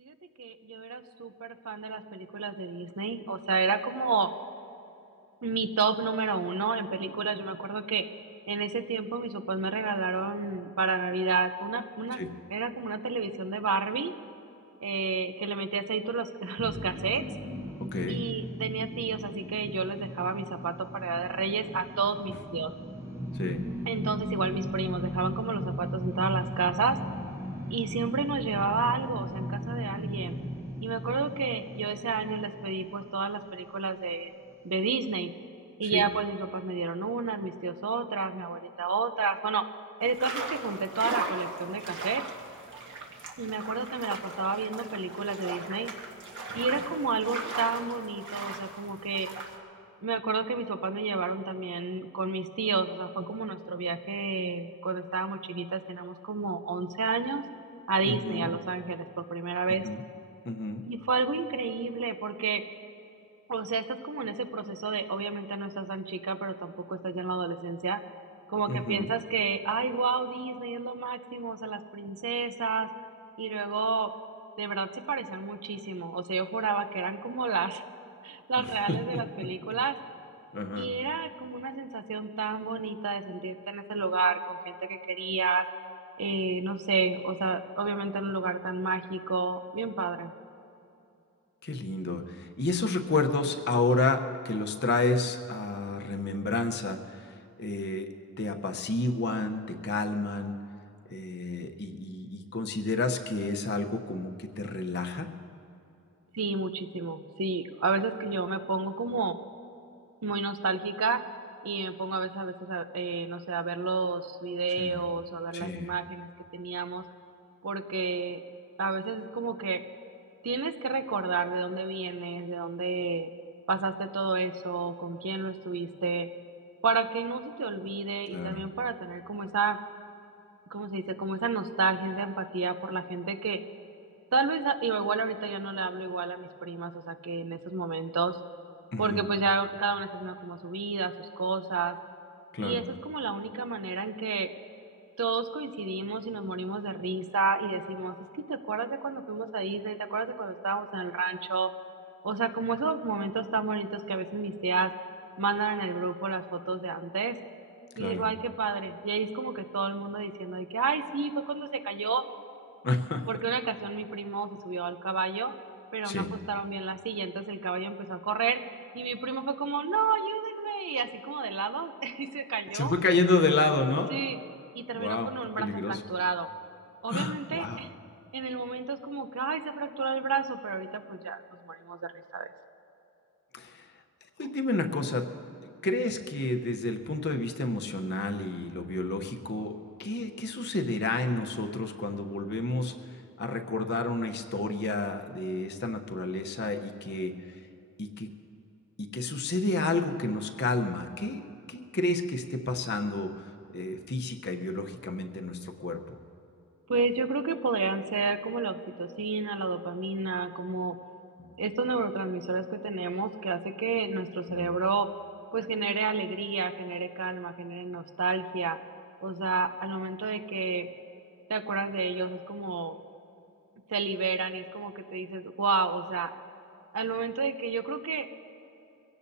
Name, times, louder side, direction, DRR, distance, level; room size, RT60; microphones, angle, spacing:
voice 1, 0.0-4.3 5.4-8.0 8.5-12.2 12.5-14.1 14.8-17.2 18.1-22.7 23.8-27.0 27.7-30.4 30.8-34.3 34.6-35.3 35.8-39.6 40.0-42.2 43.4-45.9 46.5-49.3 50.0-57.4 57.9-59.9 60.8-62.6 63.5-68.0 68.5-72.9 73.4-74.1 74.6-77.8 78.2-80.0 80.8-85.7 86.2-90.3 106.3-109.4 110.2-111.2 111.6-117.0 117.6-118.4 118.8-119.8 120.4-123.3 123.7-126.3 126.8-129.8 130.7-133.6 134.3-138.4 139.0-142.0 142.6-144.5 145.2-151.7 152.2-154.9 155.4-157.4 158.0-162.2 163.3-165.5 165.9-168.6 168.9-172.9 174.1-174.4 174.7-176.5 177.0-177.9 178.3-182.5 206.9-211.0 211.6-215.1 215.5-218.8 219.2-220.9 221.5-223.0 223.9-226.3 226.9-228.3, right 4 dB, 75° right, 10 dB, 0.7 m, -30 dB
sound 1, 16.6-33.8, equal, 10° right, 0.9 m, -37 dB
sound 2, 40.0-49.5, right 3 dB, 55° right, 1.7 m, -38 dB
voice 2, 58.0-58.6 59.8-60.0 60.5-60.9 68.7-69.1 78.9-79.5 80.5-80.9 91.6-98.1 98.4-100.6 101.1-105.3 114.8-115.0 115.5-115.9 128.3-128.6 138.9-139.2 142.5-142.8 158.0-158.2 162.8-163.2 166.0-166.3 172.7-174.1 174.9-175.3 175.6-176.0 177.1-177.9 183.5-183.9 184.4-185.3 185.6-192.9 193.4-197.4 198.0-198.3 199.0-201.4 201.7-203.5 203.7-206.2 214.5-214.7, left 2 dB, 50° left, 5 dB, 0.9 m, -30 dB
23.5 x 17.0 x 2.8 m, 2.7 s
head